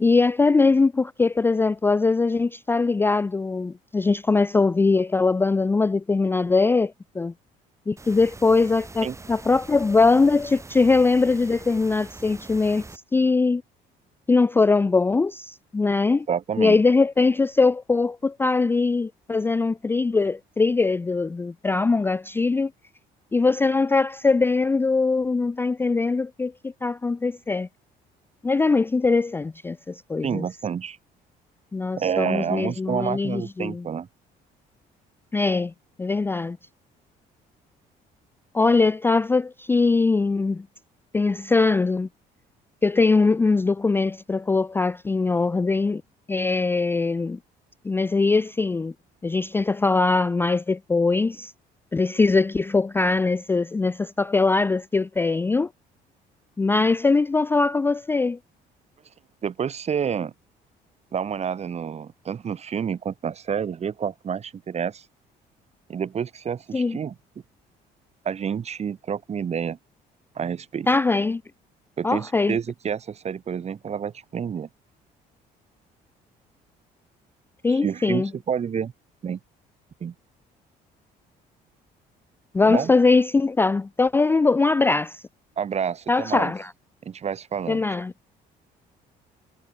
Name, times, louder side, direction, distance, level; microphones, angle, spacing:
voice 1, 0.0-7.3 7.9-12.8 13.1-13.6 14.3-16.3 16.6-22.7 23.3-27.7 28.4-30.4 31.7-33.8 35.3-35.7 36.0-36.6 38.5-40.7 41.1-42.1 42.8-46.0 46.3-47.4 47.8-48.9 49.2-51.5 51.9-55.7 56.6-58.4 66.7-67.0 70.9-71.4 72.0-72.6 77.6-78.3 82.5-85.2 86.1-86.7 87.7-88.1, left 3 dB, 15° left, 0.4 m, -21 dB
sound 1, 8.0-13.0, right 3 dB, 15° right, 3.7 m, -43 dB
voice 2, 16.3-16.8 30.2-31.0 32.0-34.1 59.4-60.3 61.1-65.1 65.9-67.1 68.2-69.8 70.3-70.9 72.0-74.7 77.7-78.9 79.2-79.4 80.0-80.1 82.6-82.9 85.6-86.5 87.0-87.9, right 7 dB, 40° right, 2.6 m, -29 dB
cardioid pair, 110°, 17 cm